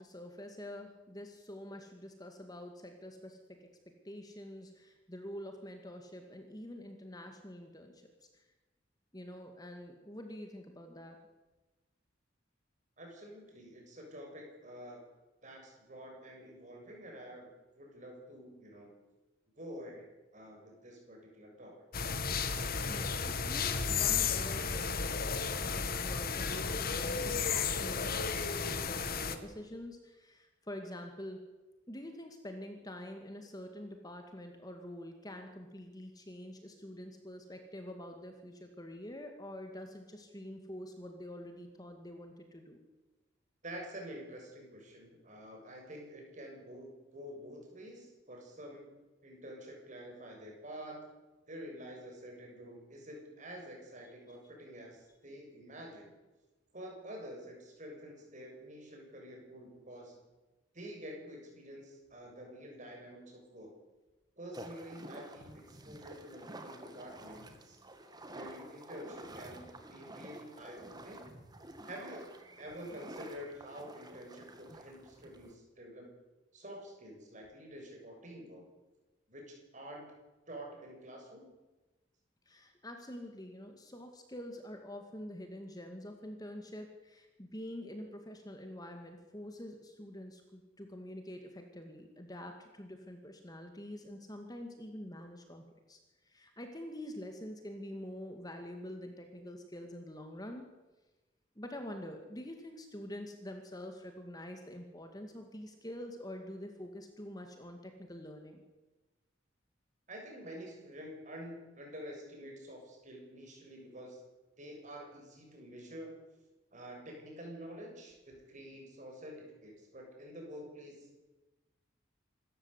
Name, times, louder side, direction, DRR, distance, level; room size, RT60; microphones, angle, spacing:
voice 1, 0.0-3.7 4.0-8.0 8.3-8.4 9.1-11.2 22.9-31.4 31.9-42.8 82.5-100.7 101.6-108.6, left 1 dB, 20° left, 4 dB, 2.2 m, -46 dB
voice 2, 13.0-15.0 15.4-18.9 19.6-20.1 20.3-21.8 43.6-48.8 49.2-51.0 51.5-56.2 56.7-60.2 60.7-63.7 64.4-67.8 68.3-71.3 71.8-72.3 72.6-76.1 76.5-78.7 79.3-80.1 80.5-81.5 110.1-114.2 114.6-116.2 116.7-121.1, equal, 40° right, 1 dB, 7.1 m, -48 dB
sound 1, 21.9-29.4, left 5 dB, 50° left, 1.6 m, -33 dB
sound 2, 64.5-75.5, right 1 dB, 20° right, 2.0 m, -50 dB
26.0 x 13.5 x 8.3 m, 1.2 s
head